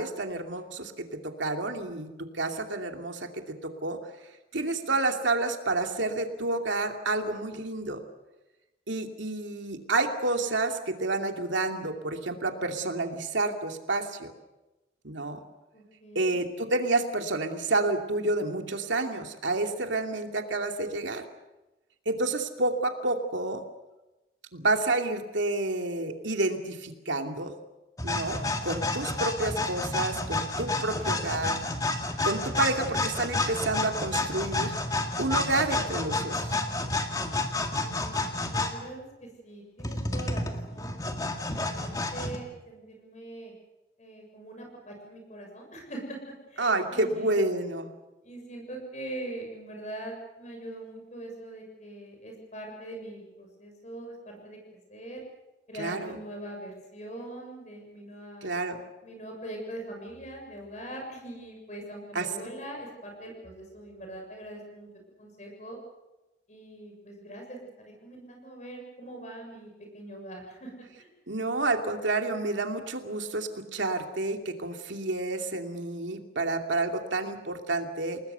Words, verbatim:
tan hermosos que te tocaron y tu casa tan hermosa que te tocó, tienes todas las tablas para hacer de tu hogar algo muy lindo. Y, y hay cosas que te van ayudando, por ejemplo, a personalizar tu espacio, ¿no? Eh, tú tenías personalizado el tuyo de muchos años, a este realmente acabas de llegar. Entonces, poco a poco vas a irte identificando, ¿no? Con tus propias cosas, con tu propio hogar, con tu pareja, porque están empezando a construir un hogar entre los dos. La verdad es que sí, tienes toda la razón. Me sentirme eh, como una papacha en mi corazón. Ay, qué y, bueno. y siento que en verdad me ayudó mucho eso de que es parte de mi proceso, es parte de crecer, crear mi Claro, nueva versión, de mi nueva, claro. mi nuevo proyecto de familia, de hogar, y pues aunque me Así, duela, es parte del proceso. Y en verdad te agradezco mucho tu consejo y pues gracias, te estaré comentando a ver cómo va mi pequeño hogar. no, al contrario, me da mucho gusto escucharte y que confíes en mí para, para algo tan importante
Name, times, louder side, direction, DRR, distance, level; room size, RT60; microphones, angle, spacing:
voice 1, 0.0-4.0 4.5-8.0 8.9-14.3 15.0-15.4 16.1-21.2 22.1-23.6 24.5-27.6 28.0-31.6 32.2-34.7 35.2-36.6 46.6-47.9 55.8-56.1 58.4-58.8 62.1-62.3 71.3-78.2, right 2 dB, 85° right, 4 dB, 2.7 m, -29 dB
voice 2, 15.7-16.4 37.6-41.0 41.5-43.6 44.0-46.2 46.5-47.4 48.2-54.6 54.9-55.2 55.7-58.5 59.0-64.9 65.2-65.8 66.5-67.6 68.0-71.1, right 1 dB, 40° left, 2 dB, 6.9 m, -42 dB
sound 1, 28.0-38.8 39.8-42.4, left 2 dB, 20° left, 2.0 m, -30 dB
29.0 x 20.0 x 6.9 m, 1.0 s
head